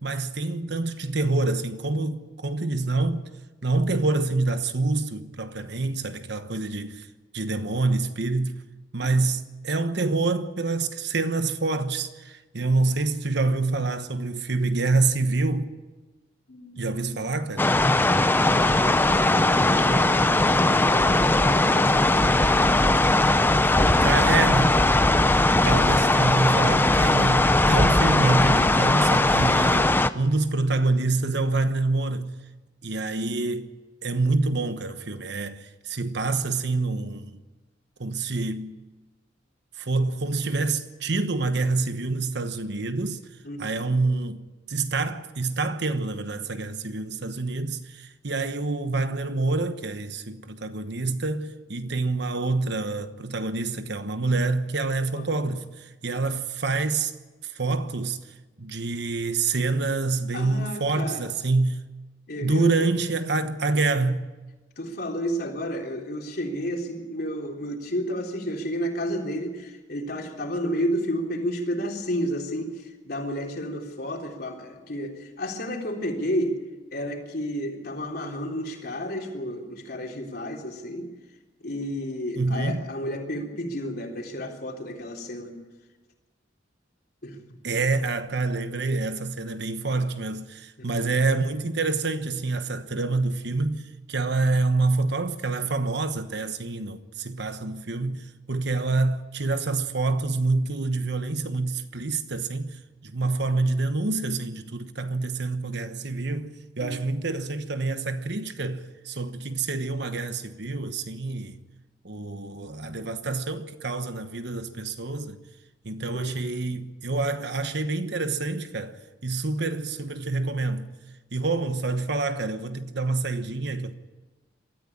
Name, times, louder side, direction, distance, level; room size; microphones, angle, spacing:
voice 1, 0.0-3.3 3.6-7.1 7.3-8.5 8.9-15.7 16.8-17.7 23.6-24.8 25.6-32.3 32.8-33.7 34.0-37.3 38.0-38.8 39.8-43.2 43.6-44.4 44.7-57.1 57.4-58.2 58.6-61.8 62.4-64.2 82.4-82.9 87.6-102.8 103.0-111.6 112.0-115.4 115.8-119.0 119.2-120.9 121.3-123.9, right 3 dB, 60° right, 1.2 m, -27 dB
voice 2, 16.5-17.2 18.4-22.6 23.4-24.4 43.4-43.8 55.2-55.4 60.3-61.3 62.3-62.9 63.7-63.8 64.8-76.5 76.9-81.1 81.6-85.5 87.2-87.4 90.8-90.9 106.8-107.0 116.1-116.4, equal, 55° left, 3.6 m, -32 dB
river rapids, 17.6-30.1, left 2 dB, 10° left, 0.6 m, -19 dB
22.5 x 14.0 x 9.9 m
head